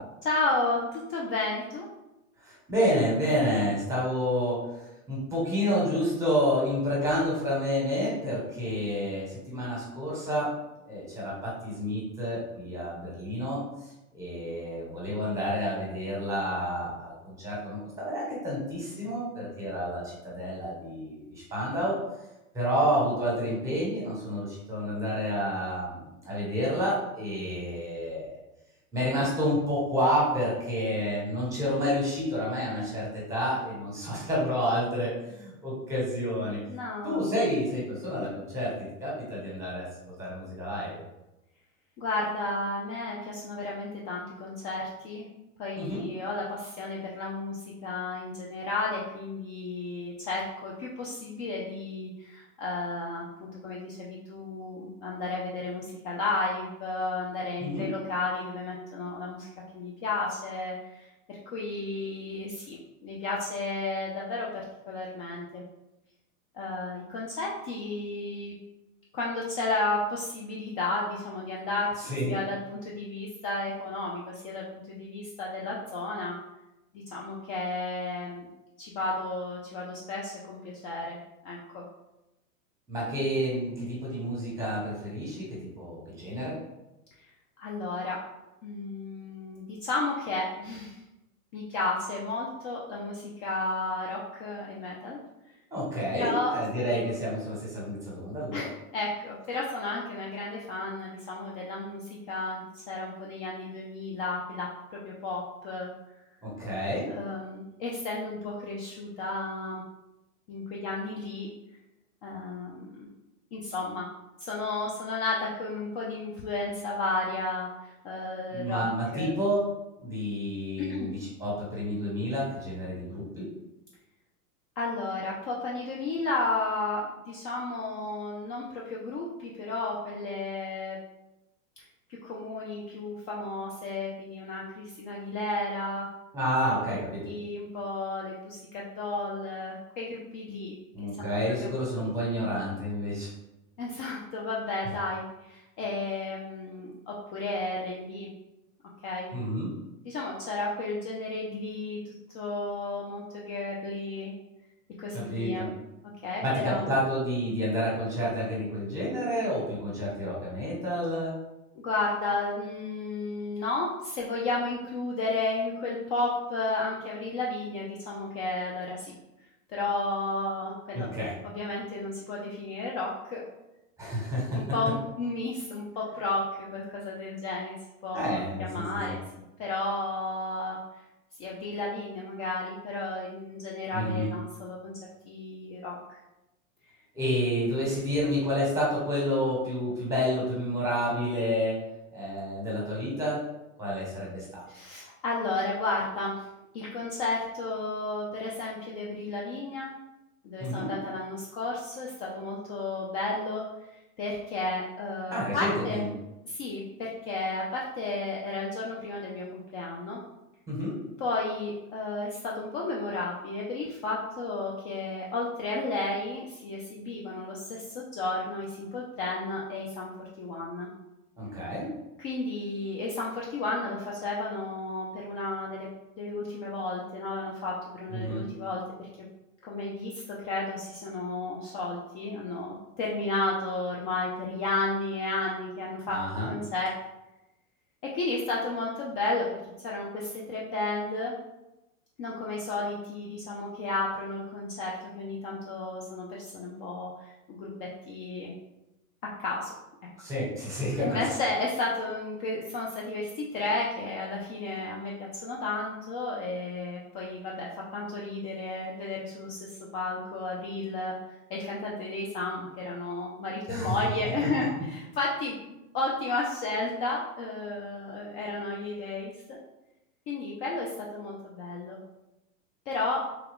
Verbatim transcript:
Ciao, tutto bene, tu? Bene, bene, stavo un pochino giusto imprecando fra me e me perché settimana scorsa, ehm, c'era Patti Smith qui a Berlino e volevo andare a vederla al concerto. Non costava neanche tantissimo perché era alla Cittadella di di Spandau, però ho avuto altri impegni e non sono riuscito ad andare a mhmm, a vederla, ehm M'è rimasto un po' qua perché non c'ero mai riuscito oramai a una certa età e non so se avrò altre occasioni. Tu No, sei sei persona da concerti, ti capita di andare a ascoltare musica live? guarda, a me piacciono veramente tanto i concerti, Mh-mh. poi ho la passione per la musica in generale, quindi cerco il più possibile di, ehm, appunto come dicevi tu, andare a vedere musica live, andare in Mh-mh. quei locali dove mettono la musica che mi piace, per cui sì, mi piace davvero particolarmente. Uhm, I concerti quando c'è la possibilità, diciamo, di andarci Sì. sia dal punto di vista economico, sia dal punto di vista della zona, diciamo che, mhmm, ci vado ci vado spesso e con piacere, ecco. Ma che mhmm, che tipo di musica preferisci? Che tipo che genere? Allora, mhmm, diciamo che mi piace molto la musica rock e metal, Okay, però eh, direi che siamo sulla stessa lunghezza d'onda allora. ecco, però sono anche una grande fan, diciamo, della musica che c'era un po' negli anni duemila, quella proprio pop, Okay. uhm, essendo un po' cresciuta in quegli anni lì, uhm, insomma, sono sono nata con un po' di influenza varia, uhm, Ma ma rock. tipo di mi dici pop primi duemila, che genere di gruppi? Allora, pop anni duemila, diciamo non proprio gruppi, però quelle più comuni, più famose, quindi una Christina Aguilera, Ah, okay, capito. i un po' le Pussycat Doll, quei gruppi lì che c'hanno Okay, io proprio su quello sono un po' ignorante invece. esatto, vabbè dai. Ehm, oppure erre e bi, okay. Mh-mh. Diciamo c'era quel genere lì tutto molto girly e così via, Capito. okay, Ma ti è però capitato di di andare a concerti anche di quel genere o più concerti rock e metal? guarda, mhmm, no, se vogliamo includere in quel pop anche Avril Lavigne, diciamo che allora sì. Però quello Okay. ovviamente non si può definire rock, un po' un un misto, un pop rock, qualcosa del genere si può Eh, sì, sì, sì. chiamare, sì. Però sì, Avril Lavigne magari, però in generale Mh-mh. no, solo concerti rock. E dovessi dirmi qual è stato quello più più bello, più memorabile, ehm, della tua vita, quale sarebbe stato? Allora guarda, il concerto per esempio di Avril Lavigne, dove sono Mh-mh. andata l'anno scorso, è stato molto bello perché, uhm, a Ah, recente parte quindi. sì, perché a parte era il giorno prima del mio compleanno, Mh-mh. poi, uhm, è stato un po' memorabile per il fatto che oltre a lei si esibivano lo stesso giorno i Simple Plan e i Sum quarantuno. Okay. Quindi e i Sum quarantuno lo facevano per una delle delle ultime volte, no, l'hanno fatto per una delle Mh-mh. ultime volte perché, come hai visto credo, si sono sciolti, hanno terminato ormai per gli anni e anni che hanno fatto i Ah-ah. concerti. E quindi è stato molto bello perché c'erano queste tre band, non come i soliti diciamo che aprono il concerto, che ogni tanto sono persone un po' gruppetti a caso, ecco. Sì, sì, sì, capisco. Invece è stato un que sono stati questi tre che alla fine a me piacciono tanto e poi vabbè fa tanto ridere vedere sullo stesso palco Avril e il cantante dei Sam che erano marito e moglie. Infatti ottima scelta, uhm, erano gli Days. Quindi quello è stato molto bello. Però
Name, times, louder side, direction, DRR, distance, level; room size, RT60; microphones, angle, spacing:
voice 1, 0.2-1.9 36.7-37.3 42.0-45.3 45.6-65.6 66.5-68.5 69.1-76.4 76.9-78.5 78.8-81.2 81.4-81.8 83.1-83.2 87.6-88.2 88.6-91.0 91.5-95.2 96.1-97.0 98.5-105.9 107.1-109.8 110.5-111.5 112.2-113.1 113.5-114.1 114.4-118.8 119.1-119.3 120.8-121.1 124.8-131.0 131.8-131.9 132.2-136.1 136.9-140.7 141.2-141.7 143.8-148.3 149.0-149.3 150.0-154.3 155.0-155.7 156.2-156.9 161.8-169.1 169.7-171.1 171.4-173.4 174.5-177.8 178.0-179.2 179.6-180.8 181.4-185.0 185.3-186.2 194.7-196.5 196.7-199.9 200.4-203.6 203.9-206.0 206.5-210.2 211.2-220.1 220.4-220.9 222.2-225.9 226.2-229.3 229.6-236.9 238.1-239.5 239.8-241.3 242.2-248.5 249.2-249.7 251.0-261.2 261.5-265.6 265.9-269.6 270.3-272.0 272.9-273.2, left 2 dB, 40° left, -3 dB, 0.5 m, -33 dB
voice 2, 2.4-10.5 10.9-13.6 14.1-22.0 22.5-28.4 28.9-36.6 37.0-41.0 45.8-46.0 57.6-57.9 72.0-72.3 82.9-86.5 95.7-98.6 106.4-107.1 118.5-119.7 120.0-123.5 136.3-137.3 140.9-143.3 149.3-149.7 155.1-155.7 156.4-161.3 170.9-171.3 174.0-174.6 178.1-179.1 183.9-184.3 187.1-191.8 192.1-193.4 193.8-194.6 200.6-200.9 205.3-206.1 210.7-211.0 221.4-221.9 228.1-228.5 236.1-236.5 250.2-251.2 263.7-264.1, equal, 5° right, -5 dB, 1.2 m, -29 dB
3.4 x 2.3 x 3.5 m, 0.95 s
hypercardioid pair, 130°, 43 cm